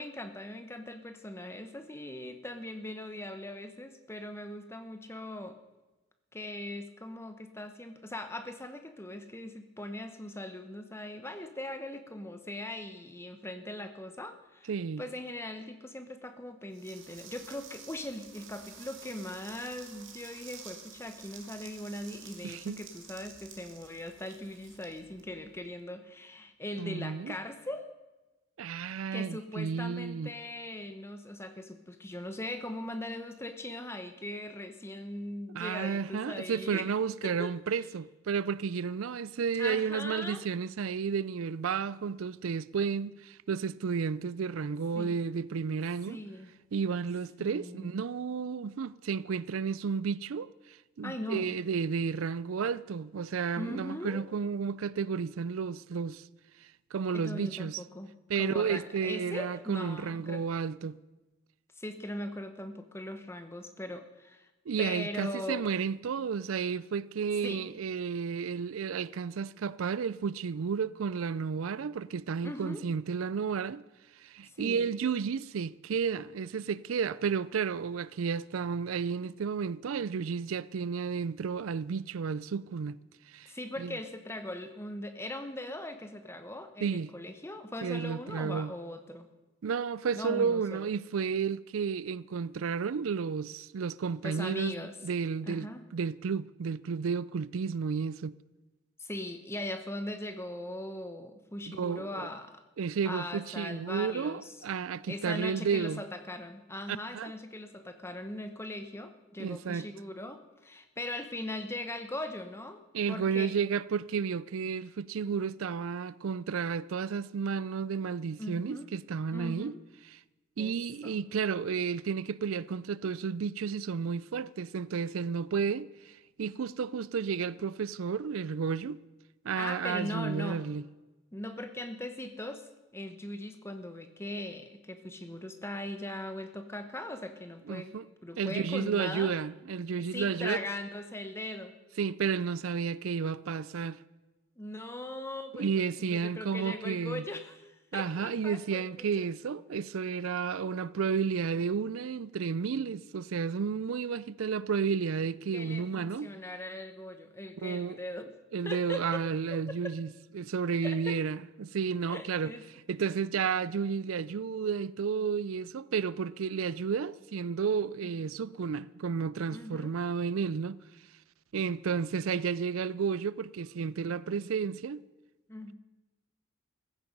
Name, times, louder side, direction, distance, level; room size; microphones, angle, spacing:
voice 1, 0.0-5.6 6.3-14.7 15.0-27.9 29.1-36.9 37.2-37.5 39.6-40.4 44.9-45.1 46.1-46.5 47.4-48.0 51.0-51.5 53.5-54.2 57.1-60.4 61.8-64.5 64.8-65.7 67.4-67.7 72.4-72.8 74.5-74.9 83.5-89.3 90.2-90.9 94.2-94.9 95.5-95.8 99.0-102.6 103.0-104.5 105.1-112.8 113.1-113.5 118.4-118.9 119.3-119.8 120.6-120.7 121.0-121.2 129.6-130.6 131.3-132.7 132.9-137.9 138.2-139.4 140.1-141.7 144.6-149.2 155.5-158.3 158.6-159.2 159.7-160.0 160.8-161.2 162.1-162.6 168.0-168.1 169.5-169.9 172.3-172.6 175.5-175.7, left 1 dB, 10° left, 1.0 m, -40 dB
voice 2, 14.7-15.0 22.4-22.8 26.8-27.3 28.6-30.3 35.5-46.2 46.7-56.2 56.9-57.8 58.3-61.0 64.7-73.8 74.2-83.0 83.3-83.5 83.8-83.9 86.8-87.1 87.8-88.7 89.6-98.3 101.7-102.3 102.8-106.0 107.1-107.3 109.4-109.9 112.9-119.7 120.6-129.0 129.4-130.8 137.7-138.1 138.4-140.6 142.0-144.0 145.5-147.2 147.9-156.3 157.6-158.0 158.5-162.5 162.9-170.8 171.5-175.0, right 6 dB, 85° right, 0.4 m, -32 dB
sound 1, 16.7-25.7, right 7 dB, 65° right, 2.3 m, -51 dB
15.5 x 14.5 x 5.4 m
head